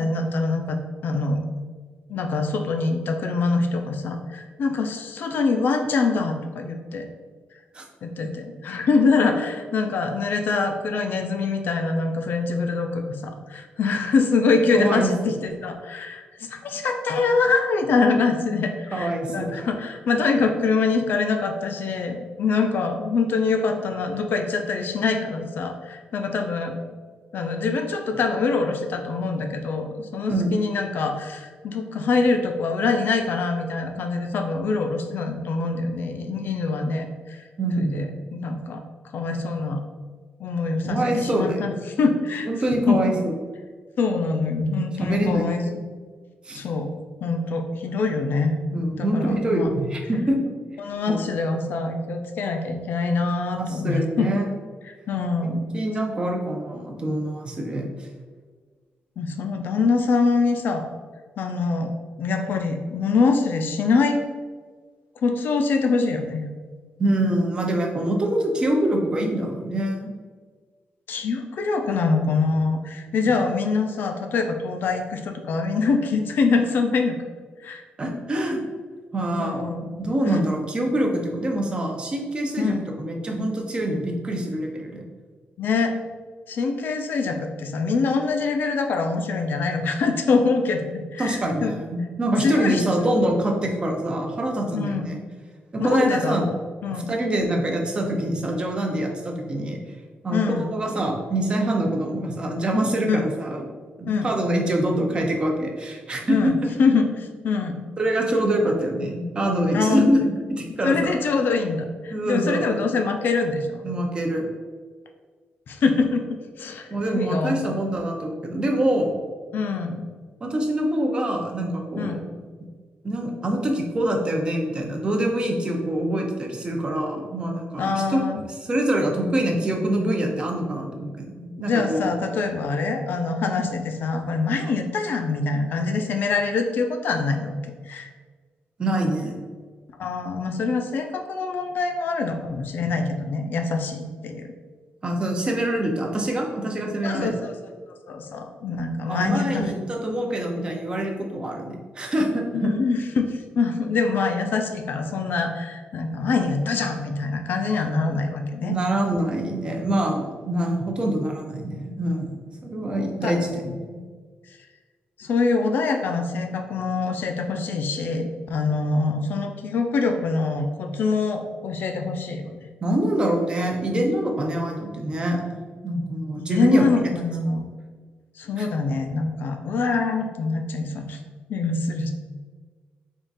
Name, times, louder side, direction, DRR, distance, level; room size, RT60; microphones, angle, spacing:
voice 1, 0.0-1.4 2.1-7.1 8.0-26.7 27.3-37.4 37.8-38.8 39.1-39.8 40.4-42.5 42.9-43.0 44.0-45.6 46.5-46.9 47.2-48.5 49.0-49.8 50.8-54.3 55.1-55.7 59.2-60.9 61.4-61.9 62.2-64.2 65.2-66.5 71.1-77.2 77.6-77.8 79.4-79.9 82.6-82.8 85.6-85.9 86.5-91.7 92.4-93.1 94.7-95.1 95.8-96.6 96.8-97.1 100.3-100.7 103.0-103.3 104.1-104.3 106.3-107.8 109.7-110.1 110.8-113.8 115.7-116.2 116.6-117.9 119.5-120.1 122.0-122.2 127.8-128.4 131.6-137.6 137.9-138.1 140.0-144.5 147.0-147.5 148.1-149.7 152.5-158.7 163.2-163.8 165.2-172.7 176.4-177.7 178.4-181.2 181.5-182.1, left 4 dB, 60° left, 5 dB, 0.4 m, -24 dB
voice 2, 14.7-15.1 18.9-19.6 30.3-30.5 37.6-38.0 40.8-41.7 42.5-43.3 45.0-45.5 46.4-46.6 48.7-50.4 51.1-51.2 53.5-54.4 55.7-58.1 67.0-70.1 73.2-73.3 78.0-78.6 79.1-79.7 80.0-85.0 91.2-95.2 95.7-96.5 96.9-99.8 100.2-103.7 104.0-106.5 108.0-110.2 110.5-111.2 112.1-112.7 113.8-114.5 116.9-119.1 120.4-122.2 123.0-132.1 138.8-139.4 145.0-147.4 149.1-152.7 158.6-162.3 162.6-163.6 163.9-164.0 172.8-175.4 175.8-176.8 178.6-178.7, right 1 dB, 25° right, 2 dB, 0.5 m, -25 dB
3.5 x 2.4 x 3.9 m, 1.5 s
wide cardioid pair, 160°, 4 cm